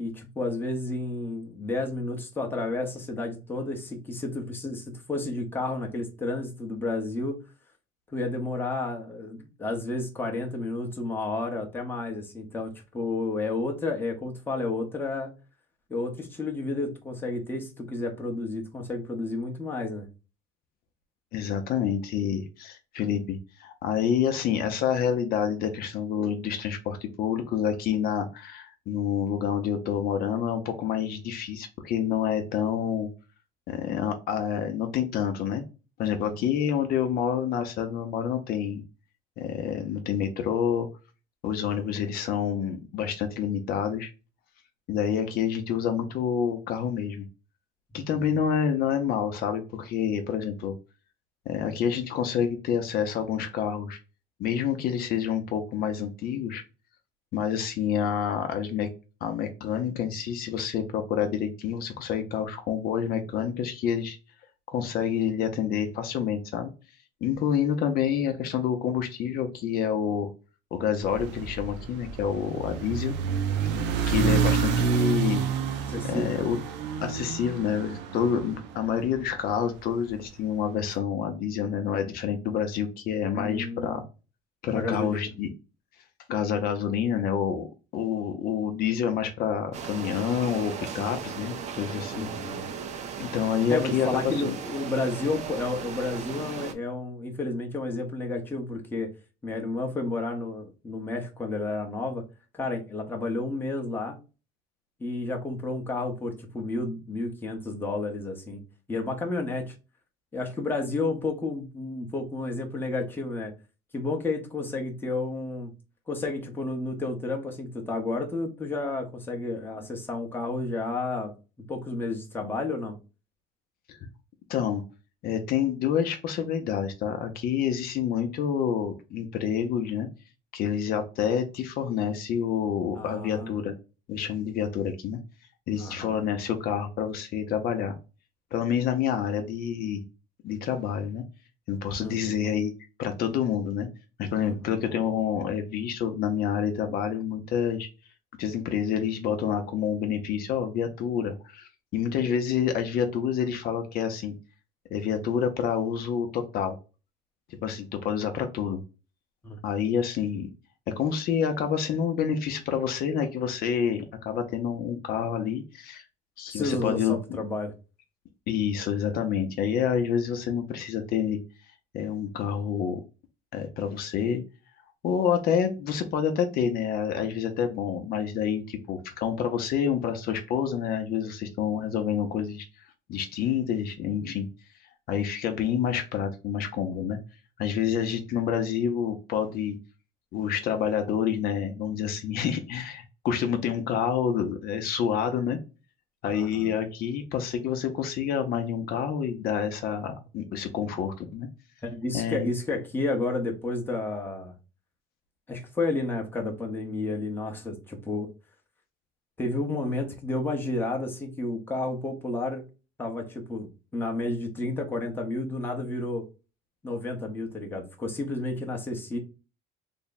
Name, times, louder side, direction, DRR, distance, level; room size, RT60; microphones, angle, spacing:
voice 1, 0.0-7.4 8.1-15.3 15.9-20.1 36.3-36.4 48.2-48.3 75.9-76.4 83.3-84.0 84.7-85.3 92.1-92.7 93.7-99.1 99.4-102.2 102.5-104.2 105.0-108.6 108.9-109.7 110.3-113.5 113.9-115.7 116.1-121.3 121.7-123.0 132.9-133.6 135.8-136.2 142.0-142.4 144.4-144.8 159.4-159.6 166.5-167.7 196.3-196.7 201.8-204.5 205.5-208.3 209.4-212.6 213.0-216.3 216.8-219.2, left 2 dB, 10° left, 1 dB, 0.8 m, -31 dB
voice 2, 21.3-33.1 33.7-35.6 36.0-38.8 39.4-40.9 41.4-44.1 44.9-47.3 47.9-50.8 51.5-54.0 54.4-56.6 57.3-58.9 59.2-64.2 64.7-66.7 67.2-70.3 70.7-73.1 74.0-75.4 76.0-76.6 77.0-84.0 84.6-85.5 86.3-87.7 87.9-92.3 93.2-94.5 123.9-124.0 124.5-124.8 125.2-130.1 130.5-133.7 134.1-135.2 135.7-138.0 138.5-140.0 140.4-141.2 141.7-142.7 143.0-143.9 144.2-147.9 148.4-154.3 154.9-156.8 157.6-158.8 159.6-160.5 161.0-166.0 166.4-167.2 168.5-171.4 171.9-173.0 173.5-174.4 175.0-182.7 183.1-184.5 185.1-187.2 187.6-189.8 190.3-195.6 196.2-201.5 202.1-202.5, left 8 dB, 55° left, 5 dB, 0.6 m, -28 dB
sound 1, 71.0-79.4, right 6 dB, 85° right, 0.6 m, -28 dB
sound 2, 89.7-96.7, right 7 dB, 40° right, 0.5 m, -37 dB
3.4 x 2.1 x 4.0 m, 0.30 s
cardioid pair, 155°, 18 cm